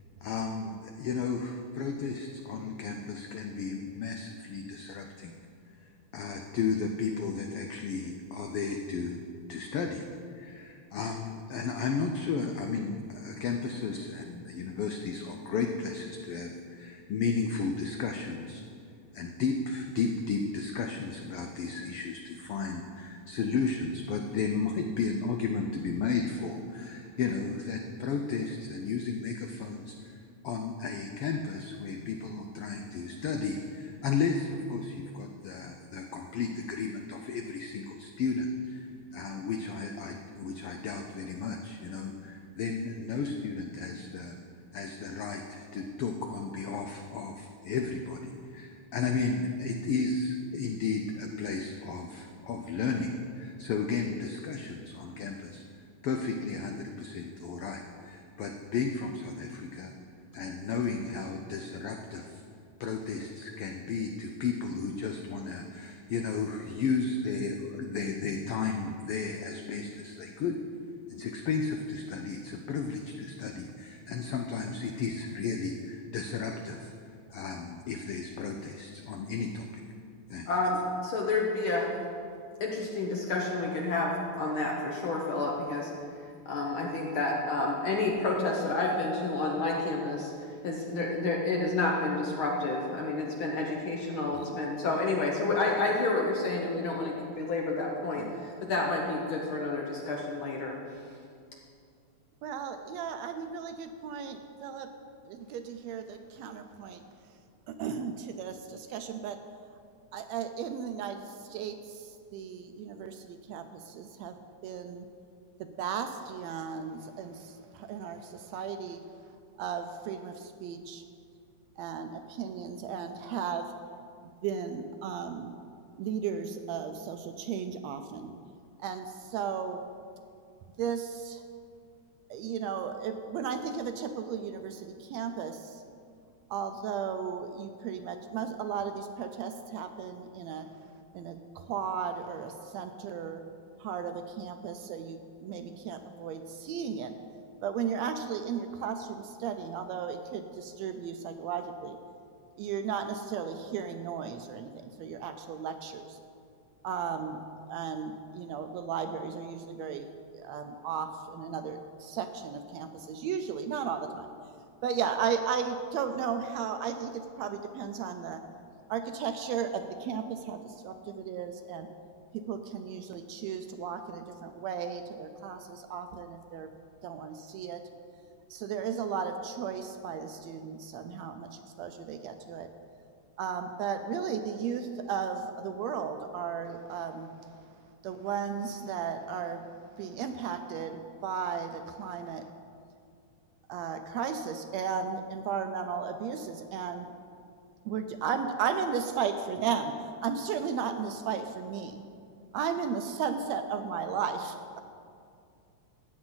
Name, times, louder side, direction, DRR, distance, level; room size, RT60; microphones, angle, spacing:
voice 1, 0.2-5.4 5.8-18.6 19.1-30.2 30.4-44.4 44.7-55.6 56.0-59.9 60.3-62.4 62.8-70.6 71.1-76.9 77.3-79.8 80.3-80.5, left 5 dB, 85° left, 4 dB, 1.2 m, -34 dB
voice 2, 80.5-81.9 82.6-85.9 86.5-90.3 90.6-100.7, left 3 dB, 65° left, -1 dB, 1.3 m, -30 dB
voice 3, 102.4-104.9 105.3-107.0 107.7-109.4 110.1-114.4 114.6-115.1 115.6-119.0 119.6-121.0 121.8-123.7 124.4-125.5 126.0-128.3 128.8-129.8 130.8-131.4 132.3-135.8 136.5-140.7 141.1-143.4 143.8-147.1 147.6-152.0 152.6-156.2 156.8-157.4 157.7-164.3 164.8-168.4 168.9-171.9 172.3-176.7 177.0-177.8 178.5-182.7 183.4-187.3 188.0-189.7 189.9-192.5 193.7-197.1 197.9-202.0 202.5-204.8, right 7 dB, 80° right, 8 dB, 1.7 m, -35 dB
14.5 x 8.7 x 3.9 m, 2.4 s
omnidirectional pair, 3.3 m